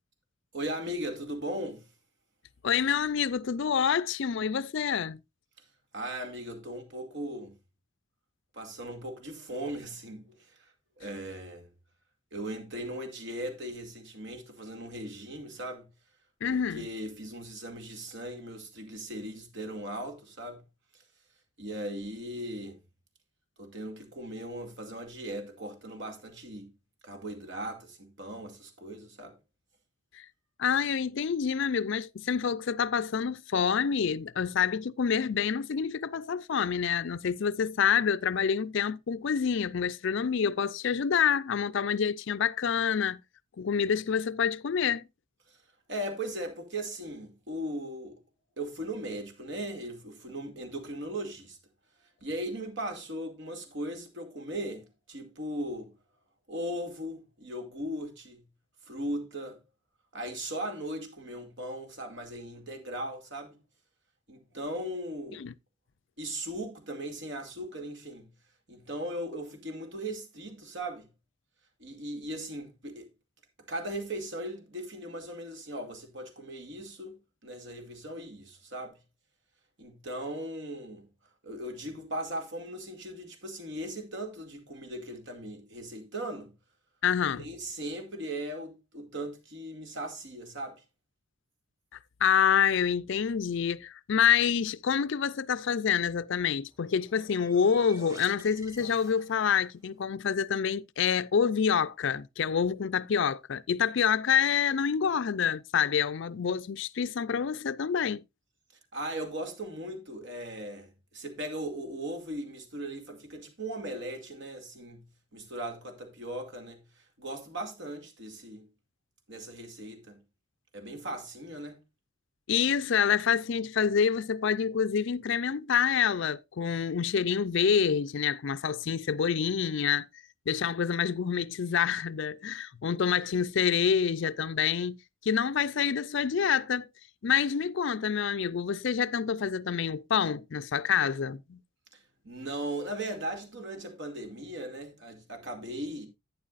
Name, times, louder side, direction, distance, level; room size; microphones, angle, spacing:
voice 1, 0.5-1.9 5.9-7.6 8.5-10.7 11.0-11.7 12.3-15.9 16.5-20.6 20.9-21.0 21.6-22.8 23.6-26.7 27.0-29.3 45.5-45.6 45.9-48.2 48.6-51.6 52.2-55.9 56.5-58.4 58.9-59.6 60.1-63.6 64.3-65.5 66.2-68.3 68.7-71.1 71.8-73.1 73.7-79.0 79.8-81.1 81.4-86.5 87.3-90.8 108.9-115.0 115.3-118.7 119.3-120.2 120.7-121.8 141.9-146.1, right 1 dB, 60° right, 2.3 m, -38 dB
voice 2, 2.6-5.2 16.4-16.9 30.2-30.3 30.6-43.2 43.6-45.0 65.4-65.5 87.0-87.5 92.2-108.2 122.5-130.1 130.5-136.9 137.2-141.6, left 7 dB, 65° left, 0.4 m, -27 dB
sound 1, 96.7-99.7, right 1 dB, 15° right, 1.9 m, -51 dB
11.5 x 9.3 x 2.5 m
head